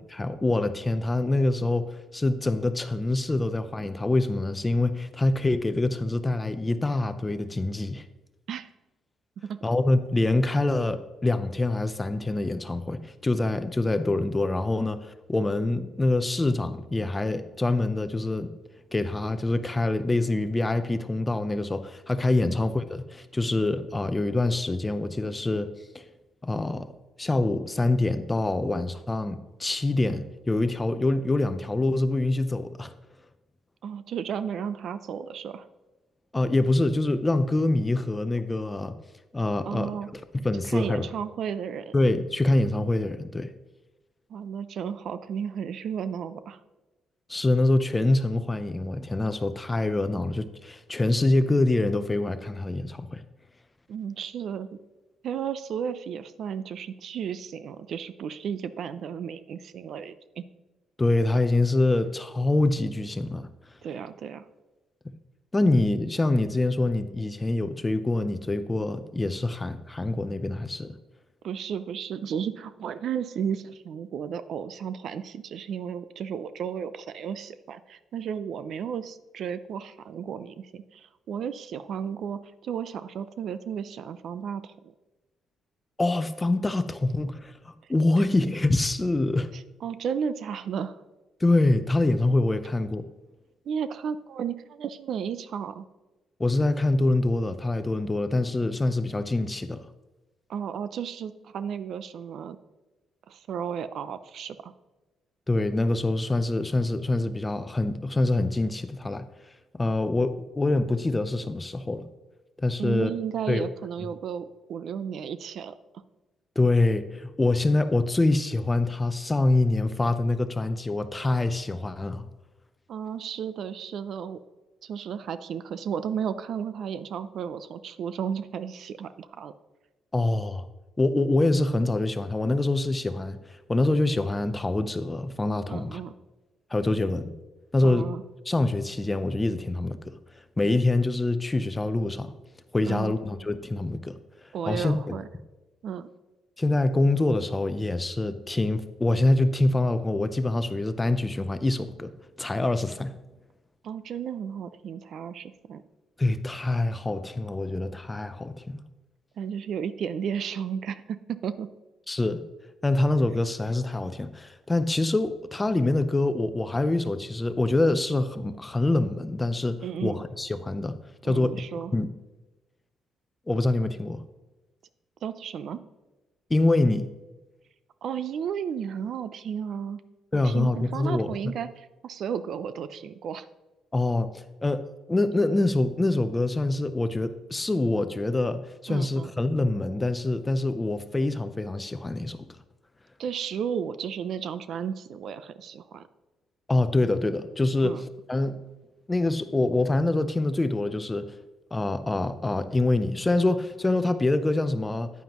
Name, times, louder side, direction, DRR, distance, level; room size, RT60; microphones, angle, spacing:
voice 1, 0.1-8.0 9.6-18.5 18.9-25.7 26.4-26.9 27.2-32.9 36.3-39.0 39.3-39.9 40.4-41.1 41.9-43.5 47.3-53.2 61.0-63.5 65.5-70.9 86.0-89.5 91.4-93.0 96.4-99.8 105.5-109.3 109.8-112.1 112.6-113.1 113.5-113.7 116.6-122.2 130.1-130.7 131.0-133.4 133.7-136.0 136.7-137.3 137.7-138.1 138.5-140.2 140.6-142.3 142.7-144.1 144.7-145.0 146.6-152.1 152.4-153.1 156.2-158.8 162.1-162.4 162.8-171.0 171.2-171.6 171.9-172.1 173.5-174.2 176.5-177.1 180.3-181.4 183.9-184.3 184.6-192.4 196.7-198.0 198.3-198.6 199.1-201.3 201.7-205.1, left 2 dB, 20° left, 11 dB, 0.6 m, -25 dB
voice 2, 33.8-35.7 39.7-40.1 40.6-41.9 44.3-46.6 53.9-54.7 55.2-60.4 63.8-64.5 71.4-84.9 87.8-88.2 89.5-91.0 93.7-95.9 100.5-102.6 103.3-104.7 112.8-115.7 122.9-124.4 124.8-129.5 135.7-136.1 137.8-138.2 142.9-143.2 144.5-145.3 145.8-146.1 153.8-155.8 159.4-161.7 169.8-170.2 171.2-171.9 175.2-175.8 178.0-180.0 180.3-183.5 188.9-189.3 193.2-196.1 197.8-198.0, right 7 dB, 65° right, 14 dB, 0.4 m, -33 dB
9.3 x 9.1 x 3.0 m, 1.1 s
cardioid pair, 90°, 0 cm